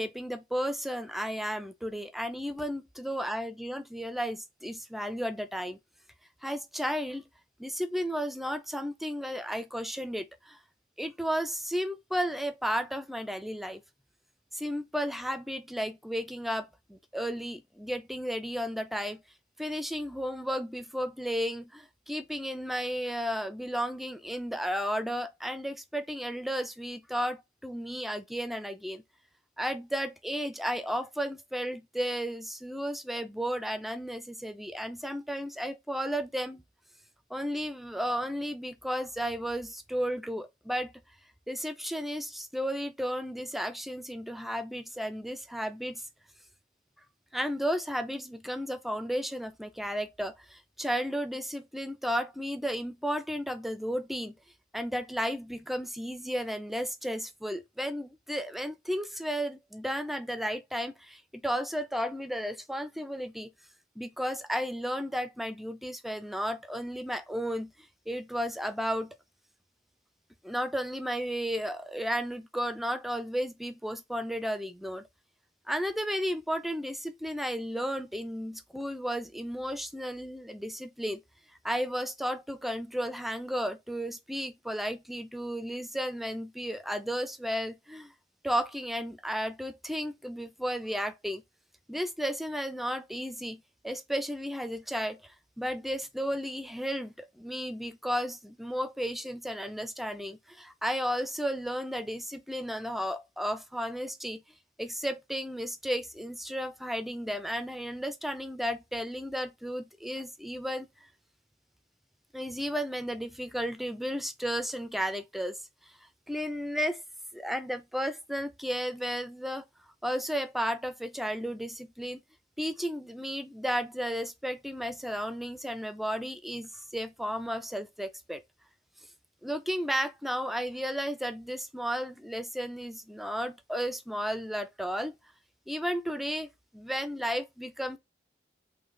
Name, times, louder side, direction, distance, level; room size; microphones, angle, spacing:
voice 1, 0.0-5.8 6.4-7.2 7.6-10.6 11.0-13.8 14.5-19.2 19.6-29.0 29.6-36.6 37.3-40.9 41.5-46.1 47.3-54.3 54.7-63.5 64.0-67.7 68.1-69.1 70.4-75.1 75.7-81.2 81.6-88.1 88.4-91.4 91.9-104.4 104.8-110.9 112.3-115.6 115.8-116.0 116.3-117.0 117.3-119.6 120.0-122.2 122.6-128.4 129.4-135.2 135.7-138.0, equal, ahead, 0.4 m, -33 dB
3.9 x 2.8 x 3.2 m
head